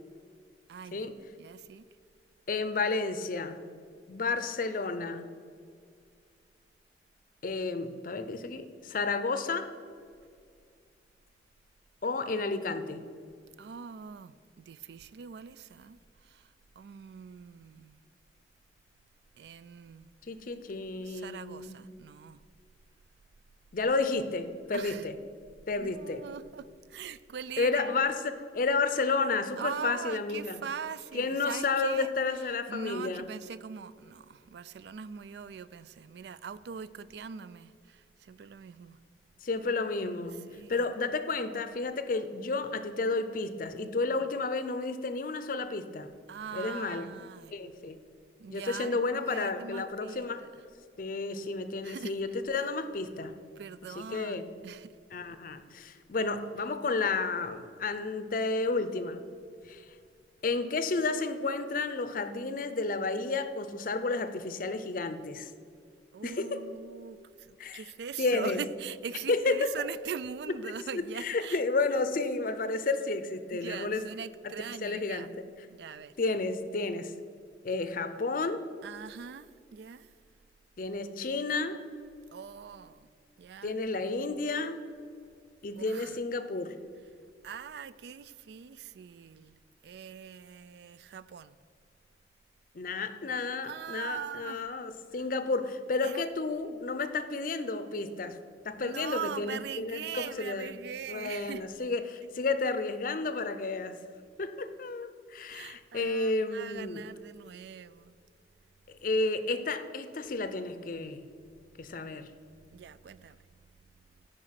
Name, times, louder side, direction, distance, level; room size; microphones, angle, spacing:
voice 1, 0.7-1.1 1.4-1.8 13.6-18.0 19.4-20.1 21.0-22.4 24.7-25.1 25.8-28.0 29.6-32.1 32.7-39.0 40.5-40.8 46.3-47.5 48.4-50.3 51.8-52.2 53.6-55.0 66.1-71.6 73.5-75.3 75.7-76.1 78.8-80.1 82.3-83.1 83.4-83.7 85.8-86.2 87.4-91.6 93.6-94.7 96.0-96.8 98.8-101.7 105.5-108.1 111.5-111.6 112.5-113.4, right 7 dB, 65° right, 0.3 m, -42 dB
voice 2, 2.5-3.6 4.1-5.3 7.4-9.7 12.0-13.0 20.3-21.8 23.7-25.2 25.7-26.2 27.6-30.6 31.1-33.2 39.4-40.4 40.7-46.1 46.5-47.1 47.5-48.0 48.5-50.4 51.0-53.3 54.0-54.4 55.1-59.2 59.7-59.9 60.4-65.5 66.2-66.6 67.6-67.8 68.2-68.6 69.3-69.7 70.6-74.0 74.4-74.5 74.8-75.3 76.2-77.1 77.6-78.6 80.8-81.8 83.6-84.8 85.6-86.8 92.7-98.4 98.6-100.8 101.1-104.0 104.4-107.0 109.0-111.2 111.8-112.3, left 3 dB, 50° left, 0.5 m, -31 dB
9.5 x 4.9 x 5.8 m
head